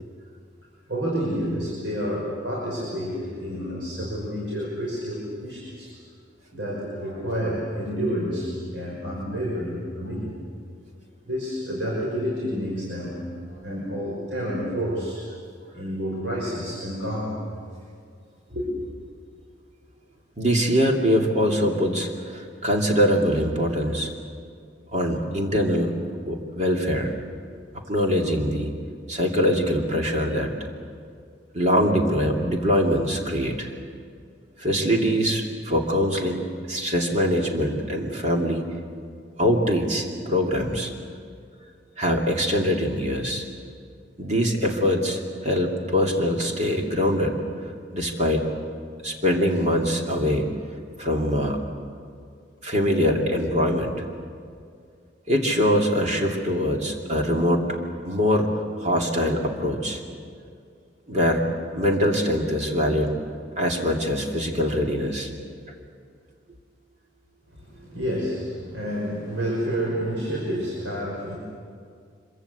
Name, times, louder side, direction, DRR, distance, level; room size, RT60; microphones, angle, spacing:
voice 1, 0.9-5.9 6.5-10.4 11.3-13.2 13.5-15.3 15.7-17.6 18.5-18.8 67.5-71.4, equal, 80° right, -3 dB, 5.8 m, -29 dB
voice 2, 20.4-24.1 24.9-25.9 26.3-27.1 27.9-28.7 29.1-30.5 31.5-33.7 34.6-38.6 39.4-40.9 42.0-43.4 44.2-47.4 47.9-48.4 49.0-50.5 51.0-51.6 52.6-53.9 55.3-57.7 58.0-58.5 58.8-60.0 61.1-61.5 61.7-63.1 63.6-65.3, equal, 35° right, 0 dB, 2.7 m, -23 dB
25.5 x 24.0 x 8.1 m, 2.2 s
head